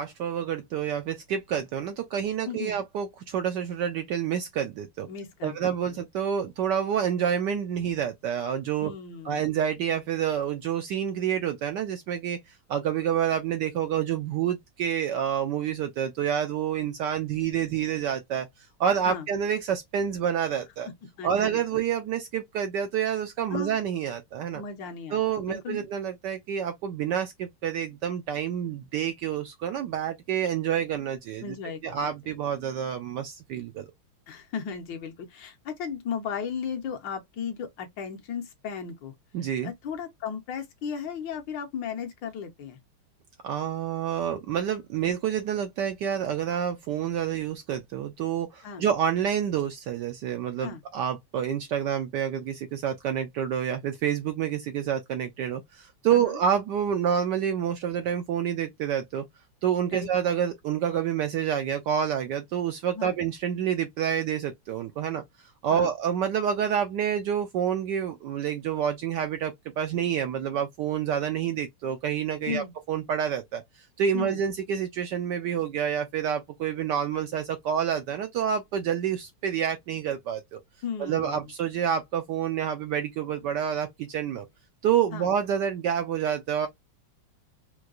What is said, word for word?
Fast forward करते हो या फिर स्किप करते हो ना, तो कहीं न हुँ, कहीं हुँ। आपको कु छोटा से छोटा डिटेल मिस कर देते हो। मिस या कर फिर आप बोल देते हैं। सकते हो थोड़ा वो एन्जॉयमेंट नहीं रहता है, और जो अ, हुँ। एंग्ज़ायटी या फिर अ, जो सीन क्रिएट होता है ना जिसमें कि अ, कभी-कभार आपने देखा होगा जो भूत के अ, मूवीज़ होते हैं, तो यार वो इंसान धीरे-धीरे जाता है और हाँ। आपके अंदर एक सस्पेंस बना रहता है। हाँ और जी, अगर बिल्कुल। वही आपने स्किप कर दिया तो यार उसका हाँ, मज़ा नहीं आता, है ना? मज़ा नहीं आता, तो मेरे को बिल्कुल। जितना लगता है कि आपको बिना स्किप करे एकदम टाइम दे के उसको ना बैठ के एन्जॉय करना चाहिए, जिससे एन्जॉय कि करना आप भी चाहिए। बहुत ज़्यादा मस्त फ़ील करो। जी, बिल्कुल। अच्छा, मोबाइल ये जो आपकी जो अटेंशन स्पैन को अ, जी। थोड़ा कंप्रेस किया है या फिर आप मैनेज कर लेते हैं? अ, मतलब मेरे को जितना लगता है कि यार अगर आप फ़ोन ज़्यादा यूज़ करते हो तो हाँ, जो ऑनलाइन दोस्त है, जैसे मतलब हाँ, आप इंस्टाग्राम पे अगर किसी के साथ कनेक्टेड हो या फिर फ़ेसबुक में किसी के साथ कनेक्टेड हो, हाँ, तो हाँ, आप normally most of the time phone ही देखते रहते हो। तो उनके राइट, साथ अगर उनका कभी मैसेज आ गया, कॉल आ गया, तो उस वक़्त हाँ, आप इंस्टेंटली रिप्लाई दे सकते हो उनको, है ना? और हाँ, अ, मतलब अगर आपने जो फ़ोन की लाइक जो वॉचिंग हैबिट आपके पास नहीं है, मतलब आप फ़ोन ज़्यादा नहीं देखते हो, कहीं न कहीं हुँ, आपका फ़ोन पड़ा रहता है। तो हुँ, इमरजेंसी की सिचुएशन में भी हो गया या फिर आपको कोई भी नॉर्मल सा ऐसा कॉल आता है ना, तो आप जल्दी उस पे रिएक्ट नहीं कर पाते हो। मतलब आप हुँ, सोचिए आपका फ़ोन यहाँ पे बेड के ऊपर पड़ा है और आप किचन में हो, तो हाँ, बहुत ज़्यादा गैप हो जाता है।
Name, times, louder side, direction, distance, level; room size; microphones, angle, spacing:
voice 1, 0.0-5.1 5.4-8.9 9.2-12.4 12.7-18.5 18.8-20.9 21.2-24.6 25.1-31.4 31.8-33.8 39.3-39.7 43.4-59.2 59.6-80.6 81.0-84.5 84.8-86.7, right 8 dB, 75° right, 1.0 m, -28 dB
voice 2, 2.4-2.8 5.1-6.0 8.8-9.4 19.0-19.3 20.8-21.8 23.5-23.7 24.5-25.9 31.4-32.1 34.3-39.1 39.6-42.8 48.6-48.8 50.6-50.8 56.1-56.4 59.9-60.1 62.9-63.2 65.7-65.9 72.5-72.7 74.1-74.4 80.8-81.4 85.1-85.3, left 7 dB, 70° left, 1.4 m, -36 dB
4.6 x 2.1 x 2.4 m
omnidirectional pair, 2.3 m